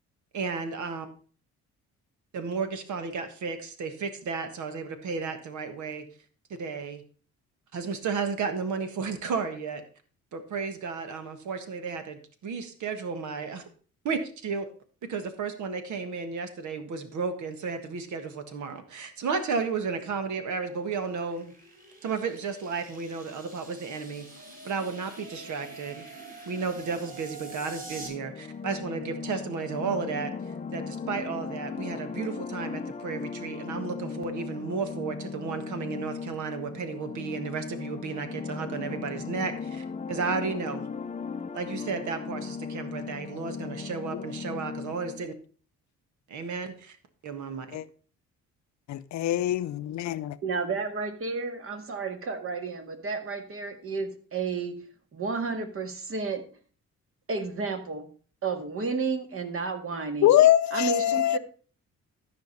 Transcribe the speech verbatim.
And um, the mortgage finally got fixed. They fixed that, so I was able to pay that the right way today. Husband still hasn't gotten the money for his car yet, but praise God. Um, unfortunately, they had to reschedule my windshield because the first one that came in yesterday was broken, so they had to reschedule for tomorrow. So when I tell you it was an accommodate of errors, but we all know some of it is just life, and we know the other part was the enemy. But I will not be distracted. We know the devil's busy, but God is busier. I just want to give testimony to all of that, that despite all of that, we had a beautiful time at the prayer retreat, and I'm looking forward, even more forward, to the one coming in North Carolina where Penny will be and the rest of you will be, and I get to hug on everybody's neck, because I already know, like you said, that part, Sister Kimber, that the Lord's going to show up and show out, because all this didn't. Amen. Your mama. And amen. Now that right there, I'm sorry to cut right in, but that right there is a one hundred percent example of winning and not whining. Woo! I mean, she said,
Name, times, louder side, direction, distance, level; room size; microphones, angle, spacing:
voice 1, 0.3-1.1 2.3-6.0 6.6-7.0 7.7-9.8 10.3-13.7 14.0-14.7 15.0-21.5 22.0-24.3 24.6-26.0 26.4-40.9 41.5-45.3 46.3-47.0 47.2-47.8, right 5 dB, 70° right, 1.6 m, -33 dB
sound 1, 20.1-28.1, right 2 dB, 30° right, 4.6 m, -46 dB
sound 2, 27.9-45.3, left 5 dB, 25° left, 0.6 m, -37 dB
voice 2, 48.9-50.4 60.2-61.4, left 12 dB, 65° left, 0.6 m, -23 dB
voice 3, 50.4-54.8 55.1-56.4 57.3-58.1 58.4-60.3 60.7-61.4, right 4 dB, 45° right, 1.8 m, -31 dB
13.0 x 5.2 x 5.3 m
cardioid pair, 90°, 30 cm